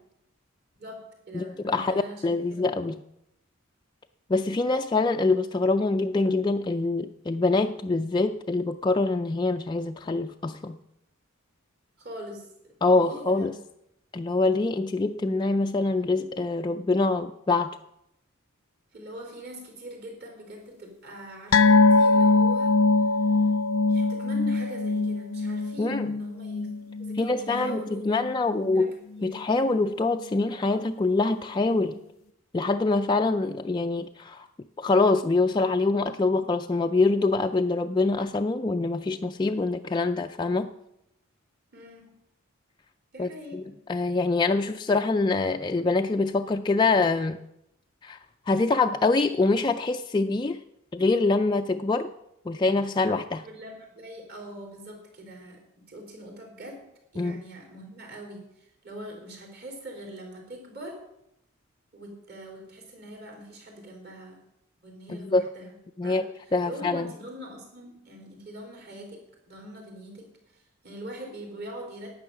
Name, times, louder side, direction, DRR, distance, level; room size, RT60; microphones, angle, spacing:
voice 1, 0.8-2.8 12.0-13.6 18.9-23.5 23.9-28.1 28.4-29.4 41.7-42.1 43.1-43.8 53.4-56.8 57.1-61.0 61.9-64.4 64.8-65.7 66.0-72.1, equal, 50° right, 0 dB, 3.8 m, -43 dB
voice 2, 1.3-3.0 4.3-10.8 12.8-13.5 14.1-17.7 25.8-26.1 27.2-28.9 29.2-32.0 32.5-34.5 34.8-40.7 43.2-43.6 43.9-47.4 48.0-48.2 48.5-50.6 50.9-52.1 52.5-53.5 57.2-57.4 65.1-65.5 66.0-66.2 66.5-67.1, left 3 dB, 20° left, 4 dB, 0.3 m, -25 dB
sound 1, 21.5-28.3 28.6-28.8 29.2-29.3, left 3 dB, 80° left, 0.6 m, -22 dB
11.0 x 8.8 x 7.0 m, 0.81 s
head